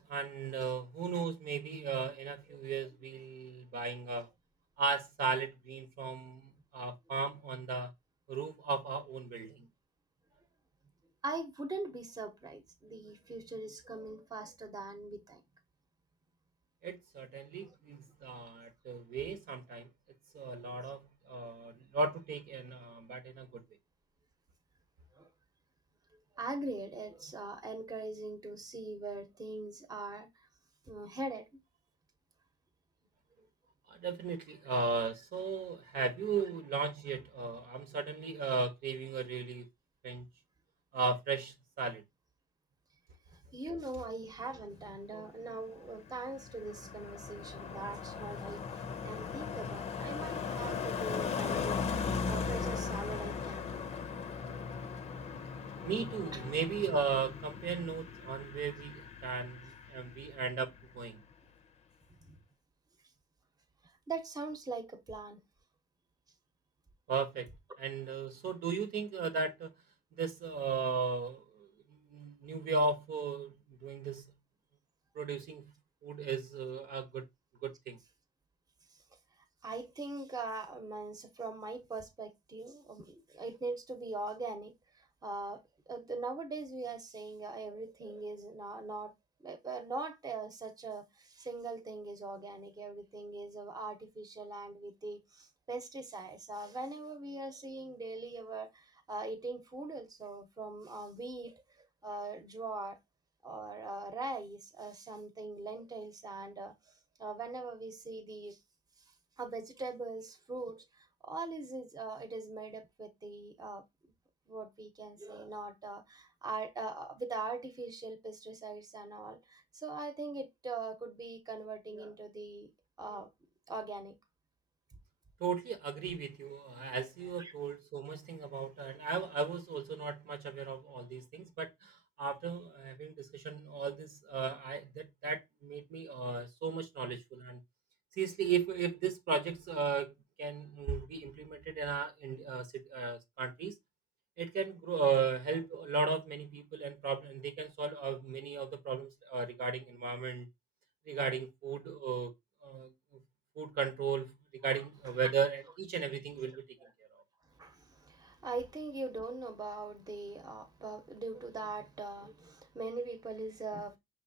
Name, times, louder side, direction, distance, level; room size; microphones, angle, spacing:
voice 1, 0.0-4.3 4.8-7.9 8.3-9.7 16.8-19.9 20.3-23.6 33.9-39.7 40.0-40.2 40.9-42.0 55.8-61.2 67.1-67.5 67.8-69.7 70.2-71.7 72.1-74.3 75.1-75.7 76.0-77.2 77.6-78.0 125.4-137.6 138.2-140.1 140.4-143.7 144.4-150.5 151.1-152.3 152.6-152.9 153.6-154.3 154.6-156.6 157.1-157.2, right 5 dB, 65° right, 1.1 m, -36 dB
voice 2, 11.2-15.4 17.6-17.8 25.1-25.3 26.3-30.5 30.9-31.5 36.0-36.1 43.3-53.7 56.3-56.6 62.2-62.4 63.8-65.4 78.9-79.0 79.3-89.1 89.4-103.0 103.4-106.9 107.2-108.6 109.0-109.1 109.4-113.8 114.5-122.7 123.0-123.3 123.7-124.1 126.8-126.9 127.4-127.5 156.4-156.5 156.8-156.9 157.5-164.0, right 3 dB, 20° right, 1.0 m, -42 dB
Car passing by, 45.7-60.5 60.7-61.1, left 5 dB, 40° left, 0.6 m, -38 dB
5.9 x 2.9 x 2.7 m
cardioid pair, 110°, 17 cm